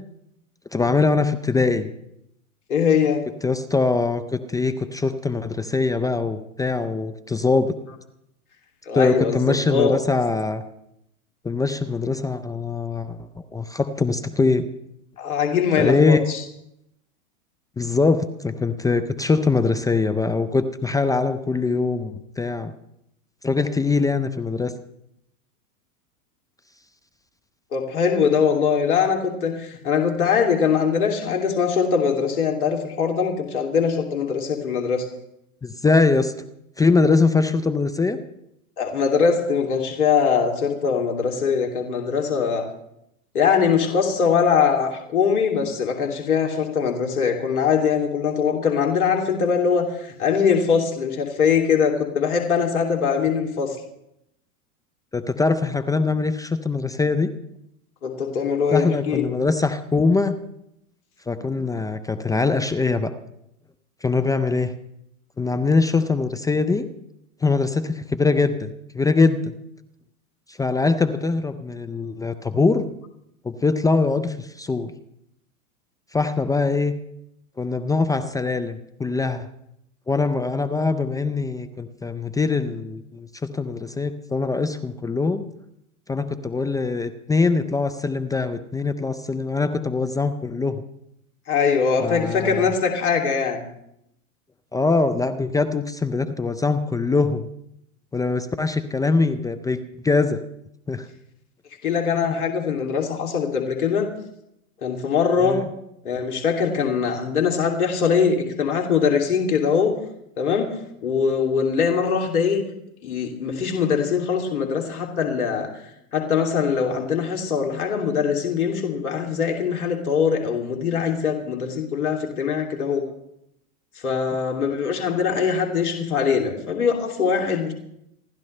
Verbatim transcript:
كنت بعملها وانا في ابتدائي. ايه هي؟ كنت يا اسطى، كنت ايه كنت شرطة مدرسية بقى وبتاع، وكنت ظابط. كنت ايوه كنت ماشي المدرسة الظباط. كنت ماشي المدرسة على خط مستقيم. عجين ما فايه يلخبطش. بالظبط، كنت كنت شرطة مدرسية بقى، وكنت بحال العالم كل يوم وبتاع. راجل تقيل يعني في المدرسة. طب حلو ده والله. لا انا كنت انا كنت عادي، كان ما عندناش حاجه اسمها شرطه مدرسيه، انت عارف الحوار ده، ما كانش عندنا شرطه مدرسيه في المدرسه. ازاي يا اسطى؟ في مدرسة ما فيهاش شرطة مدرسية؟ مدرستي ما كانش فيها شرطه مدرسيه، كانت مدرسه يعني مش خاصه ولا حكومي، بس ما كانش فيها شرطه مدرسيه، كنا عادي يعني كلنا طلاب. كان عندنا عارف انت بقى اللي هو امين الفصل، مش عارف ايه كده، كنت بحب انا ساعات ابقى امين الفصل. ده انت تعرف احنا كنا بنعمل ايه في الشرطة المدرسية دي؟ كنت بتعملوا ايه؟ احنا كنا احكي. مدرسة حكومة، فكنا كانت العيال أشقية بقى. كانوا بيعمل ايه؟ كنا عاملين الشرطة المدرسية دي. المدرسة كانت كبيرة جدا كبيرة جدا. فالعيال كانت بتهرب من الطابور وبيطلعوا يقعدوا في الفصول. فاحنا بقى ايه؟ كنا بنقف على السلالم كلها. وانا انا بقى بما اني كنت مدير الشرطة المدرسية، كنت انا رئيسهم كلهم. فانا كنت بقول اتنين يطلعوا على السلم ده واتنين يطلعوا على السلم، انا كنت بوزعهم كلهم. ايوه فاكر فاكر ف نفسك حاجه يعني. اه لا بجد، اقسم بالله كنت بوزعهم كلهم. ولما ما بيسمعش الكلام يبقى بيتجازى. احكي لك انا عن حاجه في المدرسه حصلت قبل كده. كان في مرة، يعني مش فاكر، كان عندنا ساعات بيحصل ايه اجتماعات مدرسين كده اهو. تمام. و- ونلاقي مرة واحدة ايه، ي- مفيش مدرسين خالص في المدرسة، حتى ال حتى مثلا لو عندنا حصة ولا حاجة المدرسين بيمشوا، بيبقى عارف زي كأن حالة طوارئ أو مدير عايزة المدرسين كلها في اجتماع كده اهو. فما بيبقاش عندنا أي حد يشرف علينا، فبيوقفوا واحد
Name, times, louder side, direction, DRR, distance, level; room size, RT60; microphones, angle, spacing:
voice 1, 0.7-1.9 3.4-7.7 8.9-10.6 11.4-13.2 13.5-14.7 15.8-16.2 17.8-22.7 23.4-24.7 35.6-36.3 36.8-38.2 55.1-57.3 58.7-60.4 61.3-63.1 64.0-64.7 65.4-66.9 67.4-69.5 70.5-72.8 73.4-74.9 76.1-76.9 77.6-79.5 80.1-85.4 86.1-90.8 92.0-92.7 94.7-97.5 98.1-99.8 100.0-100.4 100.9-101.1 102.2-102.3 105.4-105.6, left 3 dB, 10° left, 9 dB, 0.5 m, -22 dB
voice 2, 2.7-3.3 8.9-10.0 15.2-16.4 27.7-35.1 38.8-42.7 43.3-53.8 58.0-59.3 91.5-93.6 101.8-104.1 104.8-105.6 106.0-110.0 110.4-112.6 113.0-123.0 124.0-127.7, left 6 dB, 85° left, 2 dB, 3.0 m, -22 dB
29.0 x 12.0 x 3.3 m, 0.79 s
hypercardioid pair, 120°, 43 cm